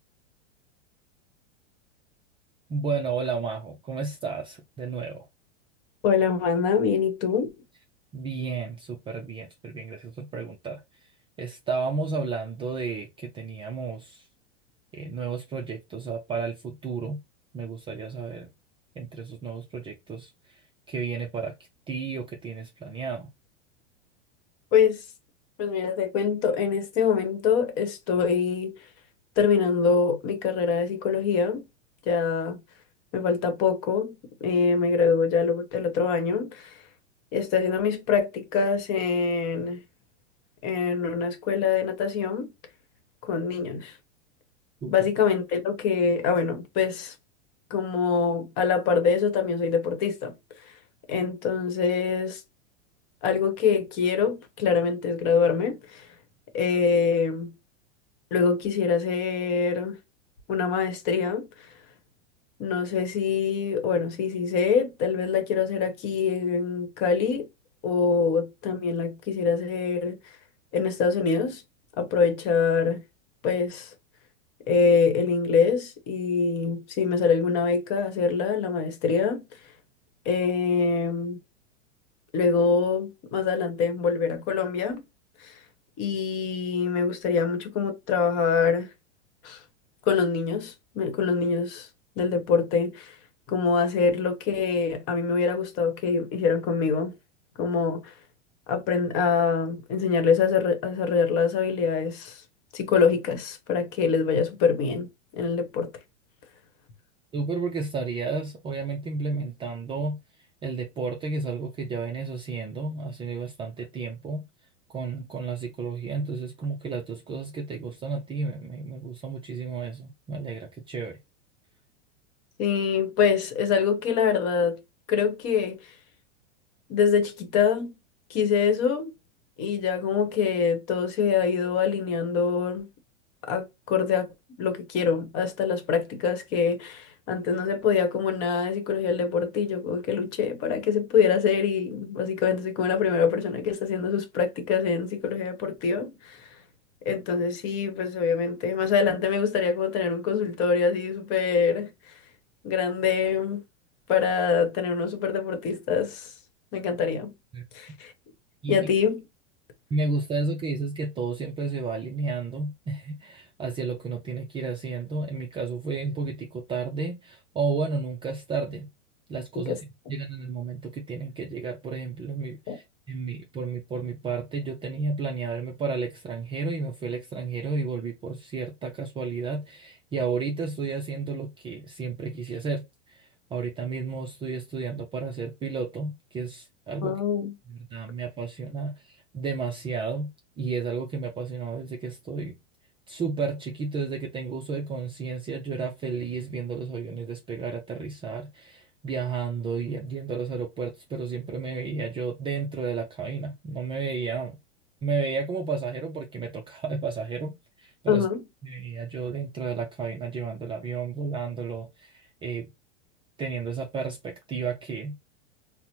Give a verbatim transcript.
Bueno, hola Majo, ¿cómo estás? De nuevo. Hola Juana, bien, ¿y tú? Bien, súper bien, súper bien, gracias por preguntar. Estábamos hablando de que teníamos eh, nuevos proyectos ah, para el futuro. Me gustaría saber entre esos nuevos proyectos qué viene para ti o qué tienes planeado. Pues, pues mira, te cuento, en este momento estoy terminando mi carrera de psicología, ya me falta poco, eh, me gradúo ya el, el otro año. Estoy haciendo mis prácticas en, en una escuela de natación con niños. Súper. Básicamente lo que, ah bueno, pues como a la par de eso también soy deportista. Entonces, algo que quiero claramente es graduarme. Eh, Luego quisiera hacer una maestría. No sé si, bueno, sí, sí sé, tal vez la quiero hacer aquí en Cali o también la quisiera hacer en Estados Unidos. Aprovechar pues eh, el inglés y si me sale alguna beca, hacerla, la maestría. Em, Luego, más adelante, volver a Colombia y me gustaría mucho como trabajar con los niños, me- con los niños del deporte, como hacer lo que a mí me hubiera gustado que hicieran conmigo, como aprend- a enseñarles a, desarro- a desarrollar las habilidades psicológicas para que les vaya súper bien en el deporte. Súper porque estarías obviamente implementando el deporte, que es algo que ya vienes haciendo hace bastante tiempo con, con la psicología. Entonces como que las dos cosas que te gustan a ti, me, me, me gusta muchísimo eso. Me alegra, qué chévere. Sí, pues es algo que la verdad creo que desde chiquita quise eso y ya como que todo se ha ido alineando acorde a lo que quiero, hasta las prácticas que antes no se podía como nada de psicología del deporte y yo como que luché para que se pudiera hacer y básicamente soy como la primera persona que está haciendo sus prácticas en psicología deportiva. Entonces sí, pues obviamente más adelante me gustaría como tener un consultorio así súper grande para tener unos súper deportistas, me encantaría. ¿Y a Y, ti? Me gusta eso que dices que todo siempre se va alineando hacia lo que uno tiene que ir haciendo. En mi caso fue un poquitico tarde, o bueno, nunca es tarde. Las cosas siempre llegan en el momento que tienen que llegar. Por ejemplo, en mi, en mi- por mi, por mi parte, yo tenía planeado irme para el extranjero y me fui al extranjero y volví por cierta casualidad. Y ahorita estoy haciendo lo que siempre quise hacer. Ahorita mismo estoy estudiando para ser piloto, que es algo que Wow. de verdad me apasiona demasiado y es algo que me ha apasionado desde que estoy súper chiquito, desde que tengo uso de conciencia. Yo era feliz viendo los aviones despegar, aterrizar, viajando y yendo a los aeropuertos, pero siempre me veía yo dentro de la cabina. No me veía, me veía como pasajero porque me tocaba de pasajero, pero sí Ajá. me veía yo dentro de la cabina llevando el avión, volándolo, eh, teniendo esa perspectiva que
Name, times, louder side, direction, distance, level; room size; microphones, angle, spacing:
voice 1, 2.7-5.3 8.1-10.8 11.4-14.2 14.9-17.2 17.5-18.5 19.0-20.6 20.9-21.5 21.9-23.3 44.8-45.1 107.3-110.2 110.6-114.5 114.9-121.2 157.5-157.6 158.6-158.9 159.9-168.9 169.3-187.2 187.7-190.3 190.6-192.5 193.1-204.6 205.0-208.3 208.6-212.7 213.4-215.2, right 4 dB, 15° right, 0.3 m, -32 dB
voice 2, 6.0-7.5 24.7-25.0 25.6-28.8 29.4-31.6 32.1-32.6 33.1-36.7 37.3-39.8 40.6-42.5 43.2-43.9 44.8-47.1 47.7-50.3 51.1-52.4 53.2-56.1 56.5-57.5 58.3-60.0 60.5-61.5 62.6-67.5 67.8-70.2 70.7-71.6 72.0-73.0 73.4-73.9 74.7-79.4 80.2-81.4 82.3-85.0 85.4-85.5 86.0-88.9 89.4-89.6 90.1-91.9 92.2-93.1 93.5-97.1 97.6-98.1 98.7-102.4 102.7-105.1 105.3-105.9 122.6-124.8 125.1-125.8 126.9-127.9 128.3-129.1 129.6-132.9 133.4-134.3 134.6-146.4 147.0-151.9 152.6-153.6 154.1-156.3 156.7-157.3 157.7-158.1 158.7-159.2 169.6-169.8 172.7-172.8 187.0-187.5 208.1-208.4, left 6 dB, 45° left, 1.0 m, -24 dB
4.1 x 2.1 x 2.7 m
hypercardioid pair, 110°, 35 cm